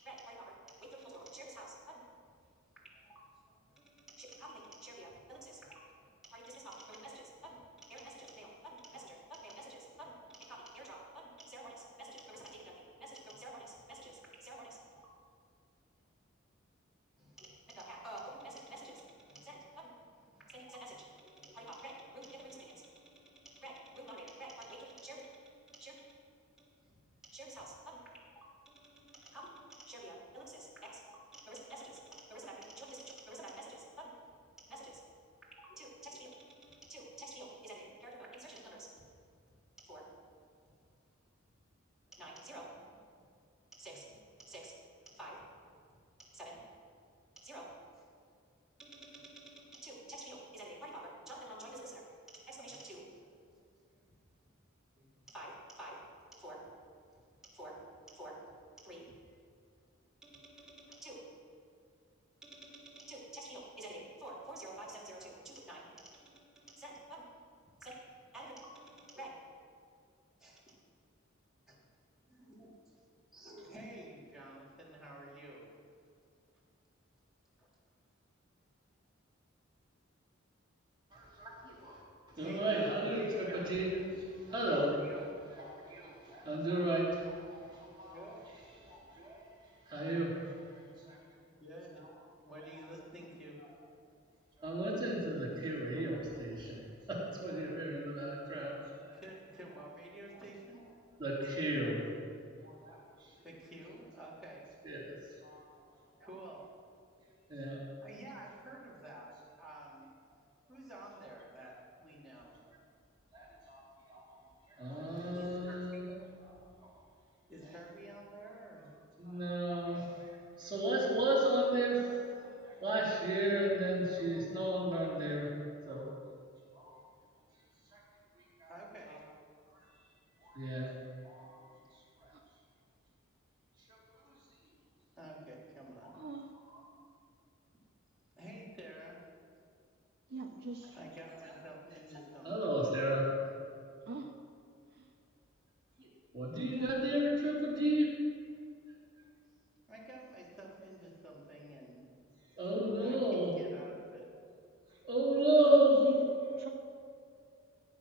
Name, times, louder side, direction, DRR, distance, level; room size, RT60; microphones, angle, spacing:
voice 1, 0.0-2.0 2.8-3.2 3.5-15.1 17.2-26.2 26.6-26.9 27.3-34.1 34.7-35.0 35.5-38.9 39.8-40.1 40.6-40.8 42.1-43.2 43.7-44.7 45.0-45.8 46.3-46.6 47.4-48.1 48.8-52.0 52.5-53.4 53.9-54.0 55.0-56.0 56.3-56.6 57.5-57.8 58.1-58.4 58.8-59.4 60.2-61.2 62.4-65.9 66.1-67.2 67.8-69.4 70.4-70.6 71.7-71.8 72.3-73.0 73.3-75.7 77.6-77.7 82.3-83.3 84.7-85.3 88.1-88.4 91.6-92.1 92.4-93.6 99.2-100.8 103.4-104.7 106.2-106.6 107.6-107.7 108.0-110.1 110.7-112.6 115.3-116.0 117.5-118.9 122.5-122.6 122.9-123.1 128.7-129.2 135.2-136.2 138.4-139.2 140.9-143.1 143.4-143.5 149.9-152.0 153.0-154.3, right 1 dB, ahead, -7 dB, 3.2 m, -50 dB
voice 2, 81.1-82.0 82.3-84.9 85.5-88.2 88.8-89.4 89.9-91.2 93.6-93.7 94.6-98.8 99.0-99.2 101.2-102.0 102.6-103.3 104.8-105.1 105.4-105.6 106.1-106.3 107.5-107.8 113.3-113.8 114.1-114.2 114.7-116.1 116.4-116.9 119.2-125.5 125.8-126.1 126.7-126.9 127.9-128.0 128.4-128.7 129.1-129.2 130.4-130.9 131.2-131.6 132.2-132.3 133.9-134.3 136.0-136.1 136.7-136.8 142.4-143.3 146.0-148.2 152.6-153.5 155.0-156.1, right 1 dB, 20° right, -6 dB, 3.8 m, -34 dB
voice 3, 136.2-136.5 140.3-141.0 144.1-144.3 144.9-145.1 146.6-147.2 152.8-152.9 155.7-156.2 156.5-156.7, right 4 dB, 50° right, 3 dB, 0.7 m, -42 dB
17.0 x 8.6 x 6.2 m, 2.3 s
head